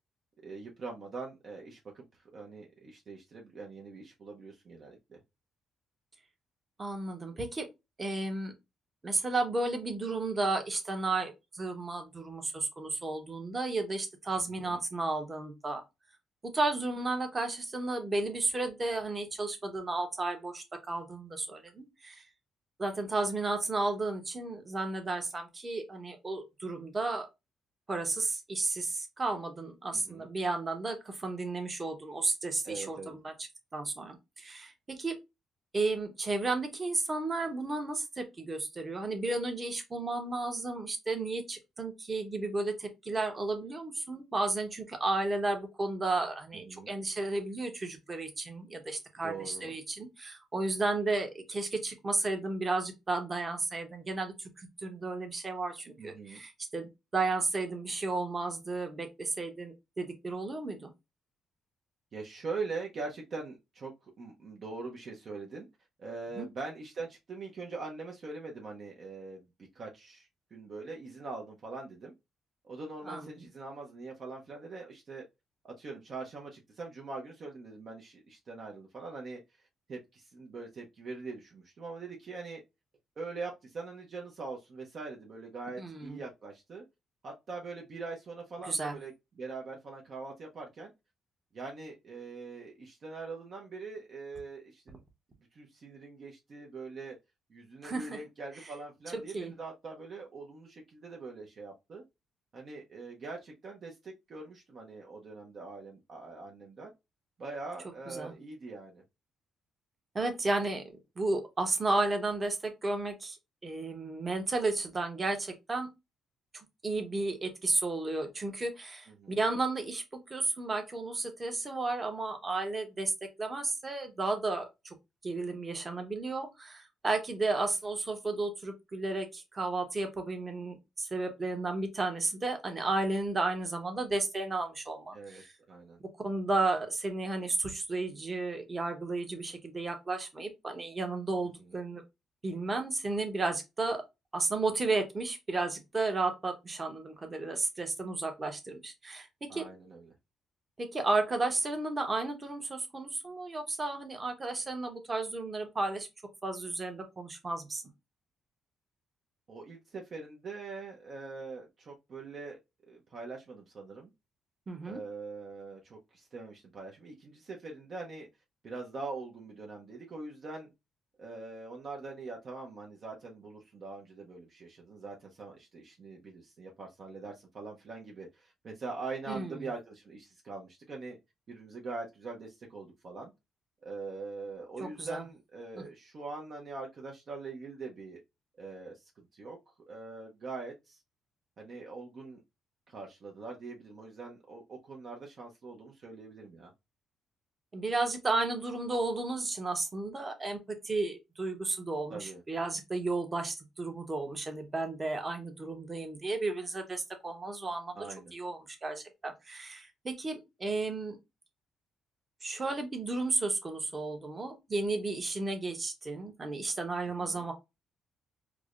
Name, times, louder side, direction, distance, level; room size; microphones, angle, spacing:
voice 1, 0.4-2.0 2.3-5.2 14.6-14.8 29.9-30.3 32.6-33.1 46.5-46.9 49.2-49.7 56.0-56.4 62.1-65.7 66.0-69.5 69.7-72.1 72.6-75.3 75.6-79.4 79.9-82.6 83.2-86.8 87.2-90.9 91.5-95.0 95.5-97.2 97.5-102.0 102.5-106.9 107.4-109.0 119.1-119.4 135.1-135.4 135.7-136.0 141.6-141.8 149.5-150.1 159.5-162.6 162.9-164.1 164.8-168.3 168.6-170.7 171.2-181.2 181.5-183.3 183.8-188.2 188.6-189.6 189.9-191.0 191.6-192.4 192.9-196.7 202.1-202.4 207.9-208.3 217.2-217.4, right 3 dB, 50° right, 0.7 m, -43 dB
voice 2, 6.8-7.7 8.0-8.5 9.0-15.8 16.4-22.2 22.8-27.3 27.9-33.3 33.7-35.2 35.7-60.9 66.4-66.5 73.1-73.3 85.8-86.2 88.7-88.9 97.8-98.2 99.1-99.5 108.1-108.3 110.1-110.8 111.2-113.4 113.6-115.9 116.8-123.1 123.4-124.9 125.2-135.5 136.2-142.0 142.4-144.0 144.3-149.6 150.8-156.1 156.4-157.8 164.7-165.0 179.3-179.6 184.8-185.2 185.7-185.8 197.7-208.0 208.3-211.2 212.4-217.5, right 3 dB, 30° right, 1.0 m, -33 dB
4.6 x 2.1 x 2.4 m
cardioid pair, 90°, 0 cm